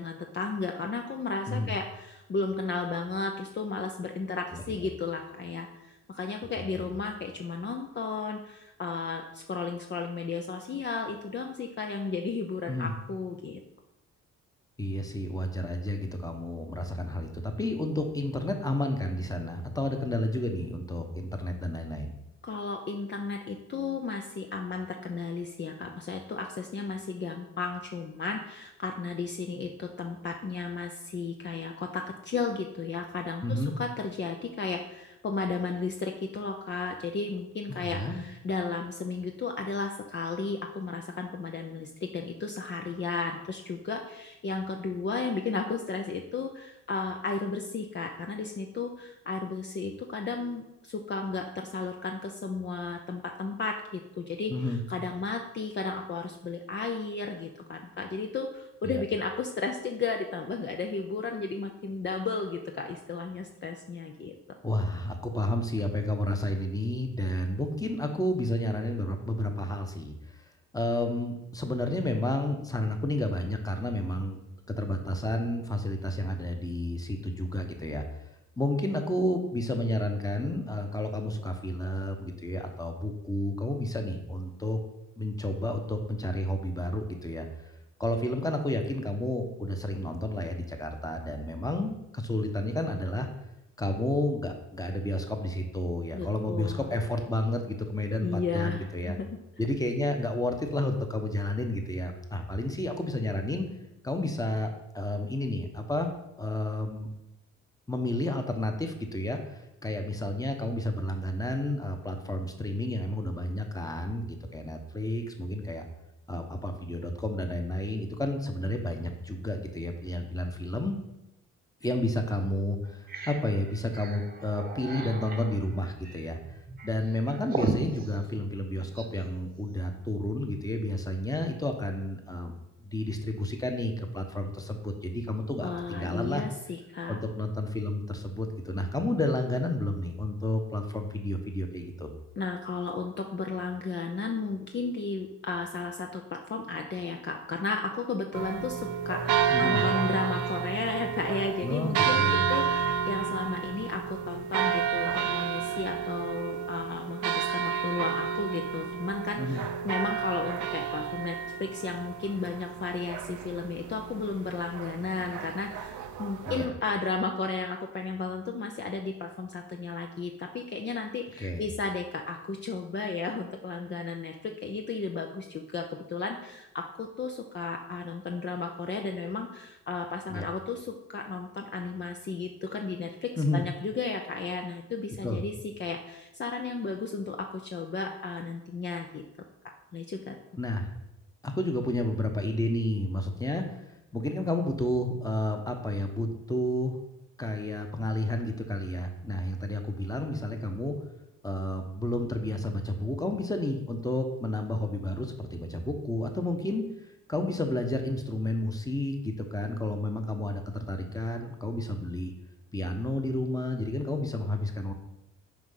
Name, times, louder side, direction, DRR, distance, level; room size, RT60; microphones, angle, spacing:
voice 1, 0.0-13.6 22.4-64.3 96.1-97.0 98.2-99.3 135.6-137.2 142.4-185.5 185.8-189.2 189.9-190.4, left 4 dB, 35° left, 4 dB, 0.6 m, -34 dB
voice 2, 4.5-4.8 6.6-6.9 12.7-12.9 14.8-22.1 33.4-33.7 37.7-38.2 54.5-54.8 58.8-59.0 64.6-70.1 70.7-74.4 74.7-78.0 78.6-84.8 85.2-87.5 88.0-93.3 93.8-99.1 99.6-103.7 104.0-106.1 106.4-107.1 107.9-115.9 116.3-121.0 121.8-132.5 132.8-136.4 137.1-142.1 149.5-149.8 151.6-152.5 159.4-159.6 166.5-166.7 171.4-171.6 180.3-180.5 183.4-183.6 185.2-185.4 190.6-190.9 191.4-193.8 194.1-197.0 197.4-200.9 201.4-206.8 207.3-212.3 212.7-214.9, left 1 dB, 10° left, 5 dB, 1.0 m, -31 dB
sound 1, 121.8-122.0 122.4-122.5 122.9-129.2, right 3 dB, 30° right, 0.9 m, -37 dB
sound 2, 148.3-166.7, right 8 dB, 75° right, 0.7 m, -31 dB
6.0 x 4.8 x 5.7 m, 0.91 s
cardioid pair, 90°, 30 cm